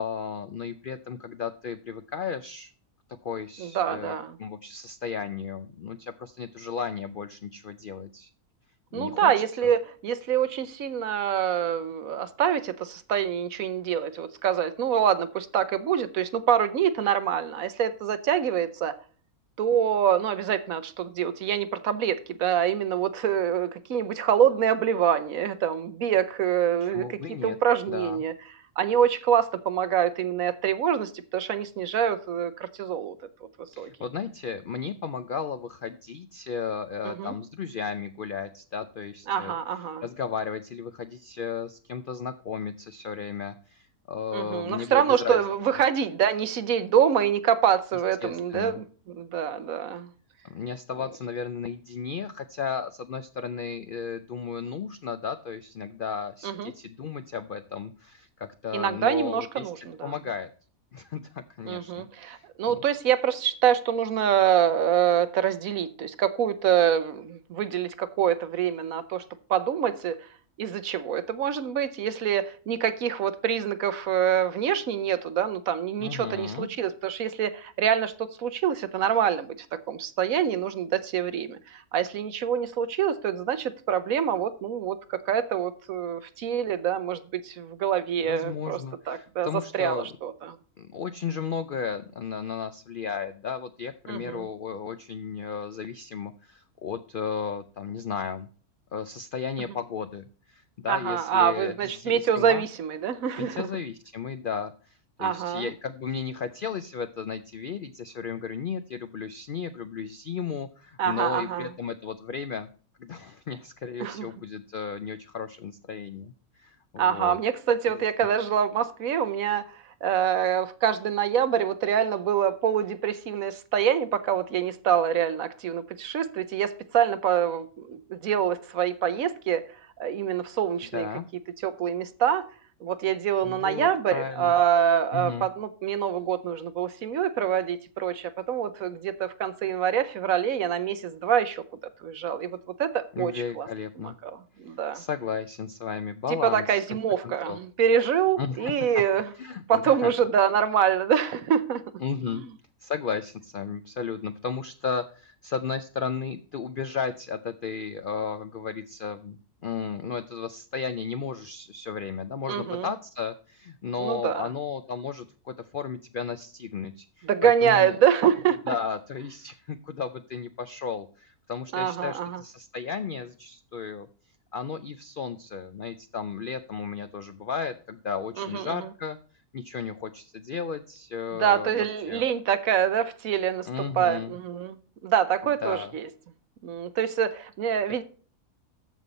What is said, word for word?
А, но и при этом, когда ты привыкаешь к такой с Да, э, да. такому вообще состоянию, ну, у тебя просто нету желания больше ничего делать. И не Ну да, хочется. если если очень сильно, э, оставить это состояние и ничего не делать, вот сказать: "Ну ладно, пусть так и будет". То есть, ну, пару дней- это нормально. А если это затягивается, то, ну, обязательно надо что-то делать. И я не про таблетки, да, а именно вот, э, какие-нибудь холодные обливания, там, бег, э, Почему бы и какие-то нет? Да. упражнения. Они очень классно помогают именно и от тревожности, потому что они снижают, э, кортизол вот этот вот Вот высокий. знаете, мне помогало выходить, э, э, Мгм. там с друзьями гулять, да, то есть, э, Ага, ага. разговаривать или выходить, э, с кем-то знакомиться всё время. Э, Мгм. Но Мне всё было равно, без что в разницы. выходить, да, не сидеть дома и не копаться в этом, да? Естественно. Да, да. Не оставаться, М. наверно, наедине, хотя, с одной стороны, э, думаю, нужно, да, то есть иногда Мгм. сидеть и думать об этом как-то, Иногда но вот немножко если нужно, это да. помогает, да, Мгм. конечно. Ну, то Ну есть я просто считаю, что нужно, э, это разделить. То есть какую-то, м, выделить какое-то время на то, чтоб подумать, э, из-за чего это может быть. Если никаких вот признаков, э, внешне нету, да, ну, там ни ничего-то не Мгм. случилось, потому что если реально что-то случилось, это нормально быть в таком состоянии, нужно дать се время. А если ничего не случилось, то это значит, проблема вот, ну, вот какая-то вот, э, в теле, да, может быть, в голове просто Возможно, так, да, потому застряло что, что-то. м, очень же многое на на нас влияет, да. Вот я, к примеру, Мгм. о очень, э, зависим от, э, там, не знаю, э, состояния Мгм. погоды. Да, Ага, а вы, если значит, зи зима метеозависимый, да? метеозависимый, да. То есть я, Ага. как бы мне не хотелось в это, знаете, верить, я всё время говорю: "Нет, я люблю снег, люблю зиму". Ага, Но и при ага. этом это вот время, когда у меня, скорее всего, будет, э, не очень хорошее настроение. Ага, Вот. мне, кстати, вот я когда жила в Москве, у меня, э, в каждый ноябрь вот реально было полудепрессивное состояние, пока вот я не стала реально активно путешествовать. И я специально по м, делала свои поездки, э, именно в солнечные Да. какие-то тёплые места. Вот я делала на Вот, ноябрь, правильно. а, а, Мгм. под ну, мне Новый год нужно было с семьей проводить и прочее, а потом вот где-то в конце января, феврале я на месяц-два ещё куда-то уезжала. И вот вот это очень классно Великолепно. помогало. Да. Согласен с вами. Типа такая Баланс, ручной зимовка. контроль. Пережил и потом Да. уже, да, нормально, да? Мгм. Согласен с вами абсолютно, потому что, с одной стороны, ты убежать от этой, э, как говорится, м, ну, этого состояния не можешь вс всё время, да. Можно Мгм. пытаться, Ну но да. оно там может в какой-то форме тебя настигнуть. Догоняет, Поэтому, да? да, то есть куда бы ты ни пошел. Потому что я Ага, считаю, что это ага. состояние зачастую, оно и в солнце. Знаете, там летом у меня тоже бывает, когда очень Мгм, мгм. жарко, ничего не хочется делать, э, Да, то и л вообще. лень такая, да, в теле наступает. Мгм. Мгм. Да, такое тоже Да. есть. М, то есть, э, мне Э ви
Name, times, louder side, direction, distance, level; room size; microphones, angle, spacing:
voice 1, 0.0-2.7 3.2-8.3 8.9-9.3 26.8-27.6 27.9-28.2 33.7-39.6 40.0-45.4 48.2-48.8 50.5-60.5 60.9-62.8 76.0-76.7 88.3-90.1 90.8-98.5 98.9-102.7 103.4-112.7 113.0-116.3 116.6-117.4 130.9-131.3 133.4-134.6 135.1-135.5 143.2-144.1 144.9-147.0 147.2-147.6 148.4-148.7 149.4-150.1 152.0-152.4 152.8-168.0 168.7-174.1 174.5-179.2 179.5-182.2 183.7-184.3 185.4-185.9, left 6 dB, 70° left, 0.5 m, -34 dB
voice 2, 3.6-4.3 8.9-18.9 19.6-28.3 28.8-33.2 33.8-33.9 37.0-37.3 39.3-40.0 44.3-50.1 56.4-56.7 58.7-60.1 61.6-69.2 69.5-70.2 70.6-79.6 79.9-88.8 89.1-89.5 89.7-90.6 94.1-94.5 100.9-103.7 105.2-105.7 111.0-111.7 114.0-114.3 117.0-119.7 120.0-129.7 130.0-131.1 131.6-132.5 132.8-141.6 142.0-143.7 144.0-144.4 144.6-145.0 146.4-149.3 149.7-151.8 152.3-152.4 162.5-162.9 164.0-164.5 167.2-168.7 171.7-172.4 178.4-178.8 181.3-184.8 185.0-186.1 186.6-188.0, right 9 dB, 70° right, 1.1 m, -25 dB
13.5 x 5.3 x 4.1 m
omnidirectional pair, 1.6 m